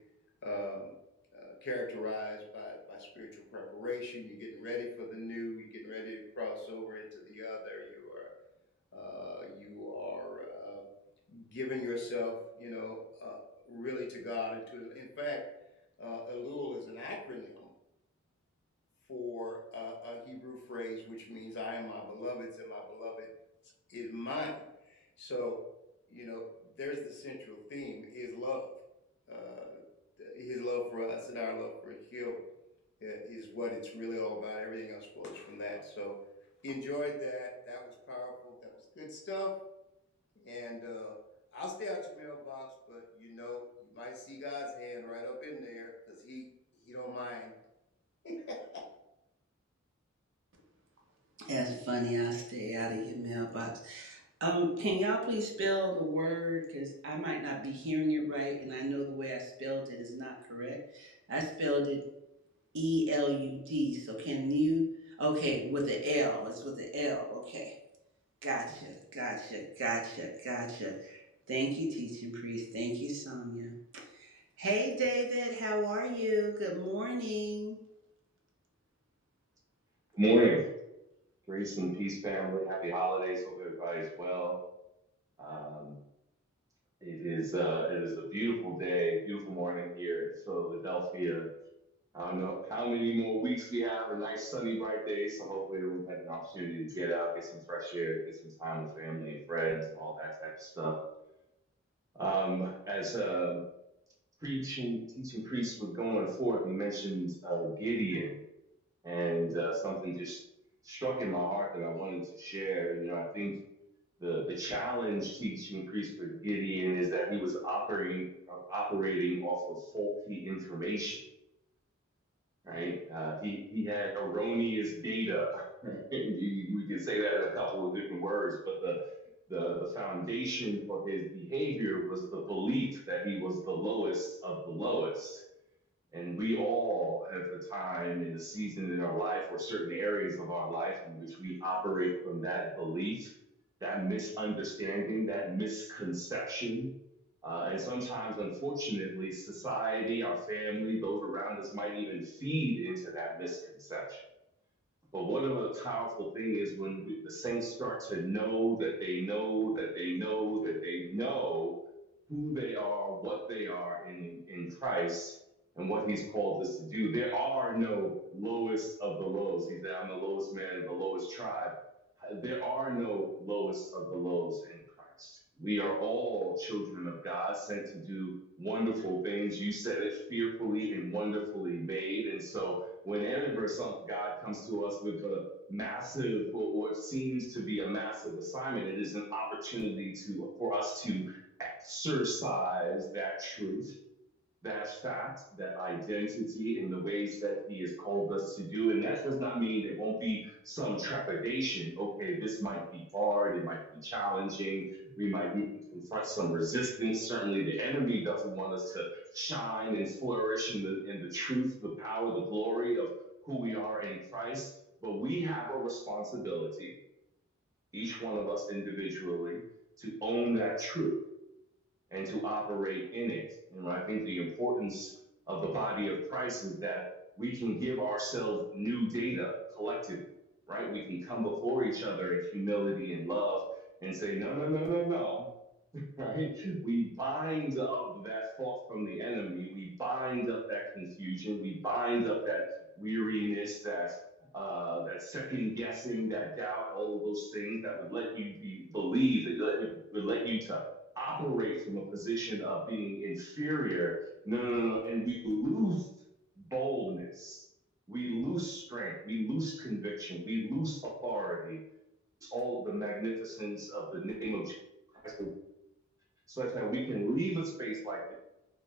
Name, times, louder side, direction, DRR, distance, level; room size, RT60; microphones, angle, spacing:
voice 1, 0.4-0.9 1.3-8.3 8.9-10.8 11.3-15.4 16.0-17.7 19.1-23.3 23.9-25.6 26.1-28.7 29.3-29.8 30.2-32.4 33.0-36.1 36.6-39.5 40.4-41.1 41.5-46.4 46.8-47.5 48.2-48.8, left 2 dB, 55° left, 0 dB, 0.7 m, -40 dB
voice 2, 51.4-62.0 62.7-64.9 65.2-67.7 68.4-71.2 71.5-77.8, equal, 65° right, 1 dB, 0.6 m, -33 dB
voice 3, 80.1-80.7 81.5-84.6 85.4-86.0 87.0-91.5 92.1-98.2 98.6-100.9 102.1-103.6 104.4-108.4 109.0-110.4 110.8-113.6 114.2-121.2 122.6-129.0 129.5-135.4 136.1-143.3 143.8-146.9 147.4-154.2 155.1-161.7 162.3-165.3 165.8-171.7 172.2-178.3 178.6-185.4 185.7-193.9 194.6-204.9 205.2-213.1 213.4-214.7 215.0-216.9 217.9-219.6 220.0-221.1 222.1-223.4 223.7-225.1 225.5-227.0 227.4-230.2 230.7-233.6 234.0-235.5 235.9-242.7 243.0-244.2 244.5-250.8 251.2-254.2 254.4-256.1 256.6-257.6 258.1-261.8 262.4-264.7 265.2-265.5 266.5-268.3, right 1 dB, 15° right, -4 dB, 0.7 m, -34 dB
2.6 x 2.1 x 3.0 m, 0.85 s
head